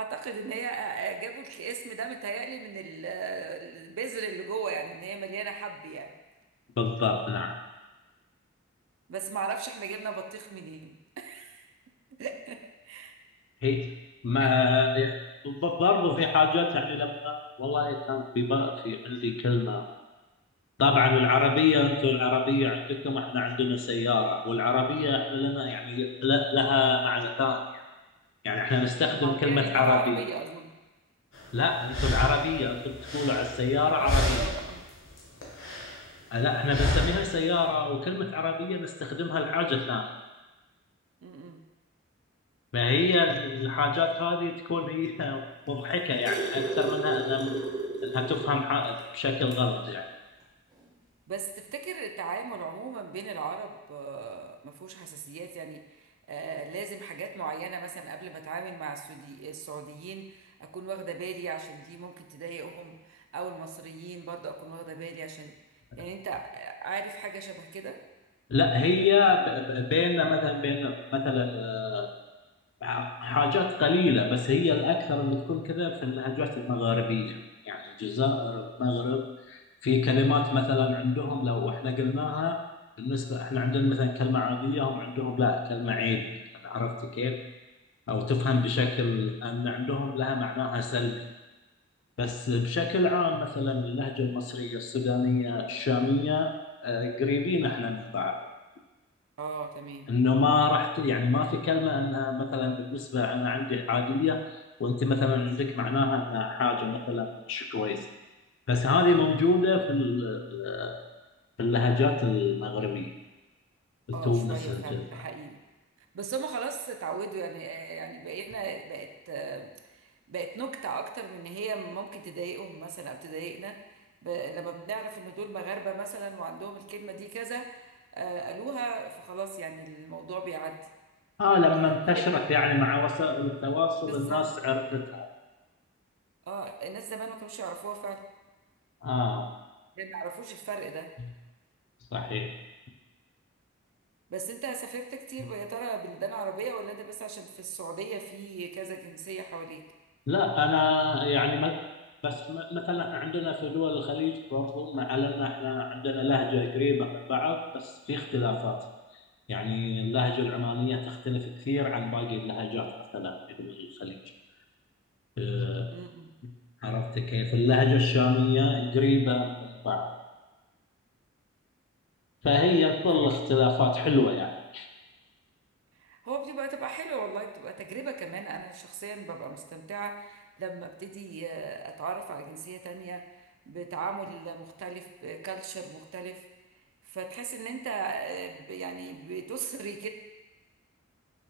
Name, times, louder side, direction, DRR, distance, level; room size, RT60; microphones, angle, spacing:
voice 1, 0.0-6.1 9.1-11.6 12.2-13.1 14.4-14.5 29.2-30.8 34.0-34.8 41.2-41.6 51.3-55.8 56.3-65.5 66.0-68.0 80.1-80.4 88.4-88.7 99.4-100.1 114.1-115.6 116.1-119.7 120.3-123.8 124.2-130.8 132.2-132.3 134.1-134.4 136.5-138.2 140.0-141.1 144.3-149.8 165.9-166.3 173.0-173.2 176.1-183.2 183.7-186.4 187.1-190.1, right 5 dB, 85° right, 6 dB, 0.4 m, -37 dB
voice 2, 6.8-7.5 13.6-13.9 14.2-15.2 15.4-19.8 20.8-27.6 28.4-30.2 31.5-34.5 36.3-40.1 42.7-47.6 48.0-50.1 68.5-72.1 72.8-77.4 77.7-82.6 83.0-86.4 86.6-87.4 88.1-91.1 92.2-96.5 96.8-98.4 100.1-104.4 104.8-108.0 108.7-111.0 111.6-113.1 114.1-115.2 131.4-135.3 139.0-139.4 142.1-142.5 150.3-151.7 152.2-158.8 159.5-162.9 163.1-164.2 165.4-165.9 166.4-166.5 166.8-170.1 172.4-174.9, left 4 dB, 65° left, 5 dB, 0.4 m, -27 dB
sound 1, 31.3-31.4 31.9-33.8 34.0-34.8 35.1-36.0 36.7-37.4, left 1 dB, 85° left, 0.9 m, -29 dB
sound 2, 45.7-48.6 49.0-49.1 49.5-49.7 50.8-50.9, right 4 dB, 20° right, 0.4 m, -33 dB
4.7 x 2.8 x 2.7 m, 1.1 s
head